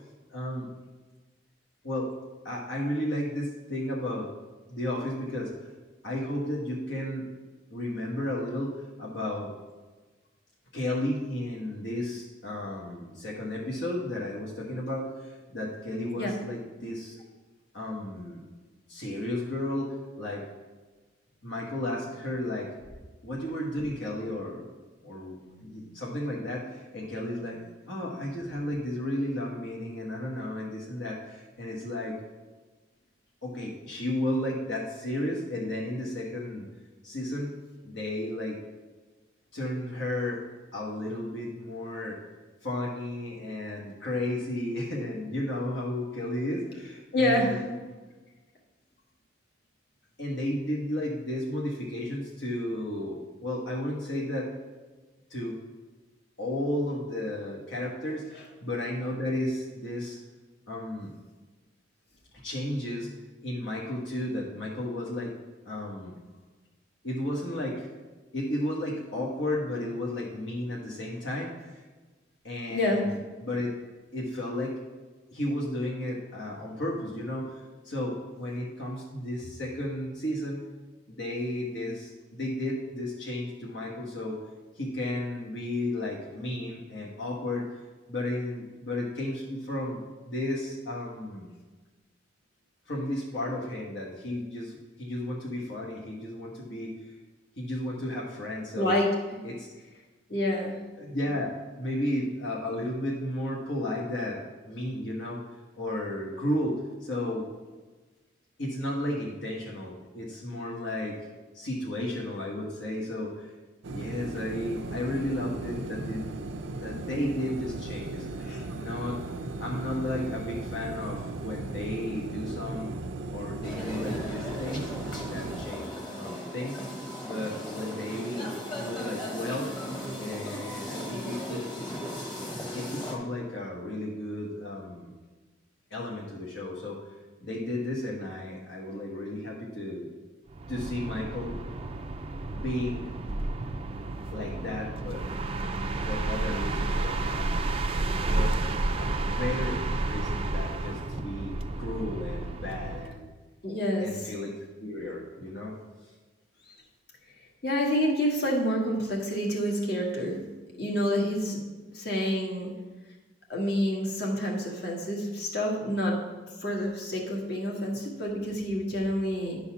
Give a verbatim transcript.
Um, well, I, I really like this thing about The Office because I hope that you can remember a little about Kelly in this um, second episode that I was talking about. That Kelly was Yeah. like this um, serious girl. Like Michael asked her, like, "What you were doing, Kelly?" or or something like that, and Kelly's like, "Oh, I just had like this really long meeting, and I don't know, and this and that," and it's like, okay, she was like that serious, and then in the second season, they like turned her a little bit more funny and crazy, and you know how Kelly is, Yeah. and and they did like these modifications to, well, I wouldn't say that to all of the characters, but I know that is this um changes in Michael too. That Michael was like um it wasn't like it, it was like awkward, but it was like mean at the same time, Yeah. and but it it felt like he was doing it uh, on purpose, you know. So when it comes to this second season, they this they did this change to Michael, so he can be like mean and awkward, but in but it came from this um from this part of him that he just he just want to be funny, he just want to be he just want to have friends. So Like, it's, yeah. yeah, maybe a, a little bit more polite than mean, you know, or cruel. So it's not like intentional, it's more like situational, I would say. So yes, i i really loved it that it that they did these changes. Not, I'm not like a big fan of when they do some, or they do like these things that change um, things, but when they do it like well, uh, I think it just it becomes like a really good um, element to the show. So they did this, and I I was like really happy to to see Michael being like that, but for other reasons, for for better reasons than just to be cruel and bad and and Yes. feeling superior, you know? Yeah, I think it gives like more complexity to his character. You know that he's saying mean, sometimes offensive stuff, not for the sake of being offensive, but because he genuinely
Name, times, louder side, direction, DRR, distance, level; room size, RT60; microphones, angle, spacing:
voice 1, 0.3-0.7 1.8-2.1 2.4-4.3 4.7-5.7 6.0-7.3 7.7-9.5 10.7-17.2 17.7-18.4 18.9-20.5 21.4-22.7 23.2-24.8 25.0-27.6 27.9-32.2 33.4-36.7 37.0-37.6 37.8-38.6 39.5-40.4 40.7-42.2 42.6-47.7 50.2-54.5 55.3-55.6 56.4-60.2 60.7-61.1 62.4-63.1 63.4-65.3 65.6-66.1 67.0-67.9 68.3-71.8 72.4-73.7 74.1-74.8 75.3-80.6 81.1-84.4 84.7-91.5 92.9-97.2 97.6-99.0 99.4-99.7 101.0-105.5 105.8-107.5 108.6-111.3 111.5-113.5 113.9-116.3 116.7-118.3 118.7-119.2 119.6-122.9 123.3-124.9 125.3-126.8 127.2-129.7 130.2-132.0 132.7-135.1 135.9-137.1 137.4-140.1 140.7-141.6 142.5-143.1 144.3-145.2 146.0-147.7 148.3-148.6 149.0-153.2 154.0-154.5 154.8-155.7 156.0-156.1, left 1 dB, 70° left, -4 dB, 1.3 m, -33 dB
voice 2, 25.4-26.0 27.5-27.6 47.1-47.6 72.7-73.0 98.7-99.1 100.3-100.8 118.4-118.6 153.6-154.1 156.6-156.7 157.6-160.4 160.8-161.6 161.9-162.7 163.5-166.2 166.6-169.6, equal, 55° left, -1 dB, 1.6 m, -28 dB
sound 1, 113.8-125.6, right 2 dB, 90° right, 0.6 m, -37 dB
sound 2, 123.6-133.2, equal, 25° left, 1.3 m, -37 dB
sound 3, 140.5-153.2, right 2 dB, 30° right, 0.4 m, -31 dB
10.5 x 4.0 x 5.9 m, 1.3 s
head